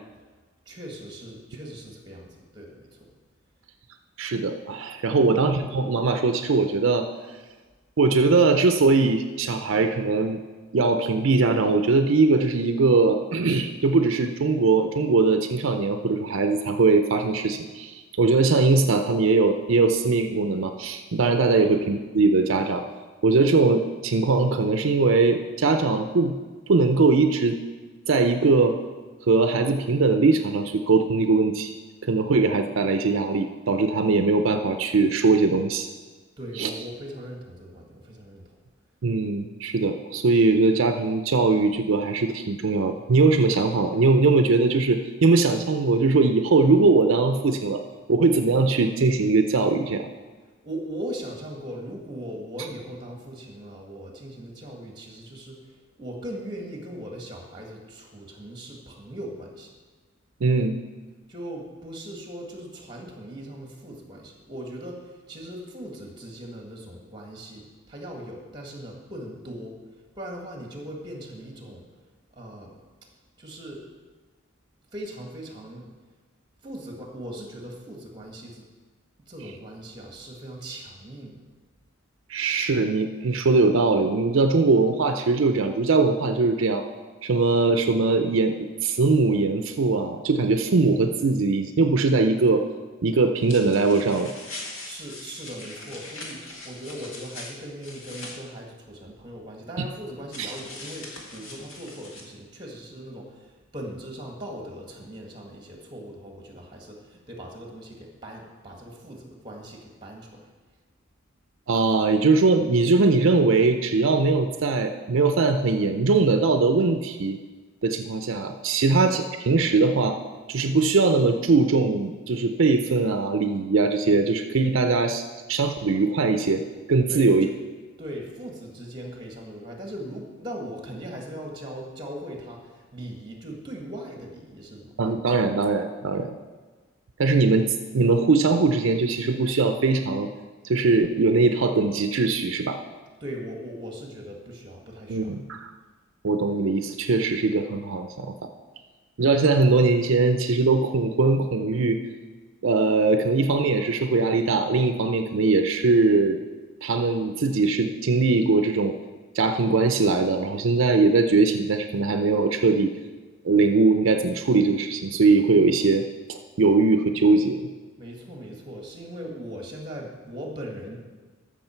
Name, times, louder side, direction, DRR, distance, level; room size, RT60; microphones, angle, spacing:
voice 1, 0.7-3.1 5.2-5.5 21.6-21.8 36.4-38.6 50.6-59.7 61.3-69.8 70.2-71.9 72.3-72.8 73.4-73.9 74.9-75.9 76.6-78.7 79.2-81.4 94.8-110.5 127.1-127.3 128.0-135.1 136.2-136.3 143.2-145.3 168.0-171.0, equal, 20° right, 0 dB, 1.7 m, -39 dB
voice 2, 4.2-7.1 8.0-10.4 10.7-22.9 23.2-26.4 26.7-27.6 28.1-28.8 29.3-31.7 32.0-35.9 36.6-36.7 39.0-47.8 48.1-50.1 60.4-60.8 82.3-86.9 87.2-92.6 93.0-94.3 100.4-100.5 111.7-117.4 117.8-120.2 120.5-126.6 126.9-127.5 135.0-136.3 137.2-140.3 140.6-142.8 145.1-145.7 146.2-148.3 149.2-152.0 152.6-156.4 156.8-158.9 159.3-162.9 163.4-166.0 166.3-167.6, right 3 dB, 75° right, 6 dB, 0.5 m, -21 dB
sound 1, 93.4-98.3 100.3-102.2, left 2 dB, 80° left, 1.8 m, -41 dB
13.5 x 6.2 x 4.5 m, 1.3 s
head